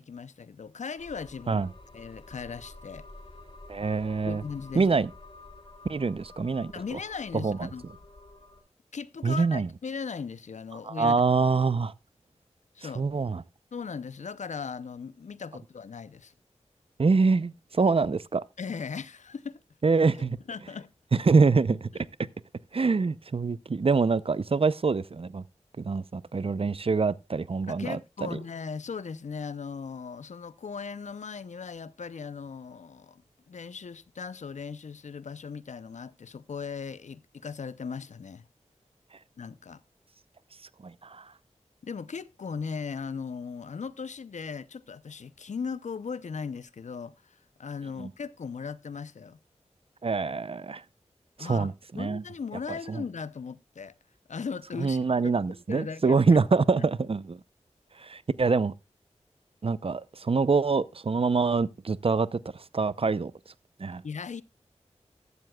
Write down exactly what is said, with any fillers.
きましたけど、帰りは自分はで帰らして、い。えー、いう感じで見しなた。い、見るんですか見ないんあです見かれないんパです。あの、フォーマンス。切符買見われないとないの見れないんですよ、あの、親で。ああー、そう、そうなんそうなんです。だから、あの、見たことはないです。ええそうなんですか。えええ衝撃。でもなんか忙しそうですよね。バックダンサーとかいろいろ練習があったり、本あ、番があっ結た構り。ね、そうですね、あの、その公演の前には、やっぱり、あの、練習、ダンスを練習する場所みたいのがあって、そこへい行かされてましたね。なんか。すごいな。でも結構ね、あの、あの年で、ちょっと私、金額覚えてないんですけど、あの、うん。結構もらってましたよ。ええそうなんあ、ですね。こんなにもやっぱらえるんりそう。だと思って、あの、後そろんなになんですね。ってるだけで。すごいな。いや、でも、なんか、その後、そのままずっと上がってったらスター街道ですもんね。いや、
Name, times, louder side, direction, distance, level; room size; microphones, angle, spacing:
voice 1, 0.0-1.6 1.9-3.1 4.3-4.9 6.7-7.8 8.9-11.2 12.7-13.0 13.7-16.3 18.6-19.6 20.5-20.9 27.7-33.2 33.5-38.5 39.4-39.8 41.8-49.4 51.4-53.9 54.3-55.0 55.7-56.2 56.8-56.9 64.0-64.4, left 5 dB, 85° left, 0.6 m, -38 dB
sound 1, 1.0-8.6, left 2 dB, 45° left, 2.7 m, -50 dB
voice 2, 3.7-4.4 4.7-5.1 5.8-7.0 7.3-7.7 9.2-9.7 10.8-11.9 12.8-13.4 17.0-18.4 19.8-20.4 21.1-21.9 22.7-25.4 25.8-28.4 40.8-41.3 48.0-48.1 50.0-50.8 51.4-52.2 52.9-53.0 54.8-57.4 58.0-58.7 59.6-63.3 63.8-64.0, right 4 dB, 50° right, 0.6 m, -25 dB
14.0 x 12.5 x 2.3 m
wide cardioid pair, 50°, 12 cm